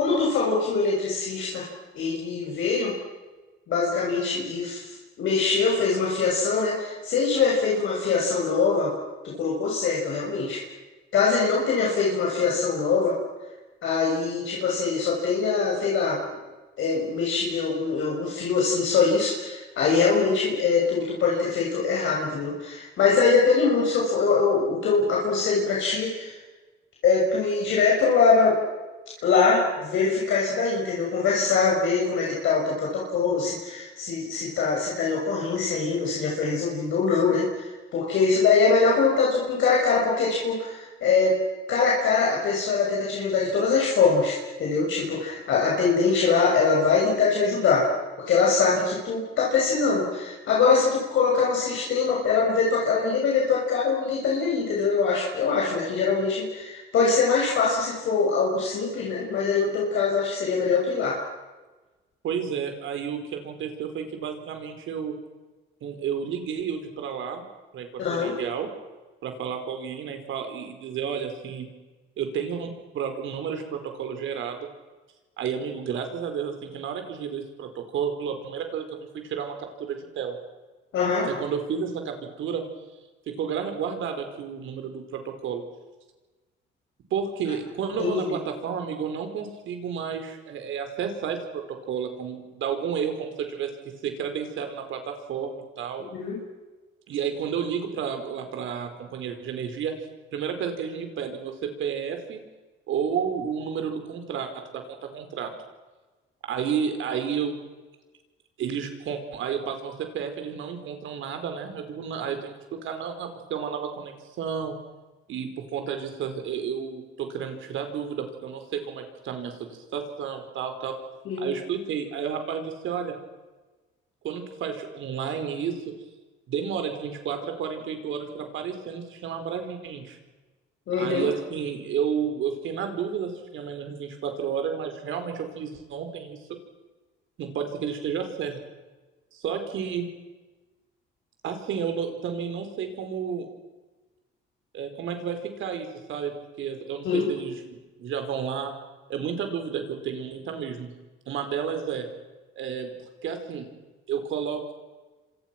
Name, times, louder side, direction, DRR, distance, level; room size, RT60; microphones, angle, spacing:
voice 1, 0.0-1.6 1.9-2.9 3.7-8.9 9.2-10.6 11.1-13.1 13.8-16.2 16.8-26.4 27.0-28.5 29.2-41.4 41.7-47.9 48.3-61.2 68.0-68.4 80.9-81.3 88.0-88.3 96.1-96.4 121.2-121.5 130.9-131.3 147.0-147.3, left 5 dB, 75° left, -3 dB, 6.5 m, -23 dB
voice 2, 62.2-65.1 65.8-67.5 67.7-68.7 69.2-71.7 72.2-74.6 75.4-80.4 81.2-82.6 83.3-85.6 87.1-93.7 94.0-96.0 97.1-99.9 100.3-102.4 102.9-105.5 106.5-107.5 108.6-112.5 112.8-114.7 115.3-120.9 121.4-123.2 124.2-125.9 126.5-130.2 131.0-136.4 137.4-138.6 139.3-140.1 141.4-143.5 144.7-148.7 149.1-150.9 151.3-152.1 152.6-153.7 154.1-154.7, right 7 dB, 80° right, 6 dB, 4.8 m, -31 dB
29.0 x 26.0 x 6.1 m, 1.2 s
cardioid pair, 90°, 20 cm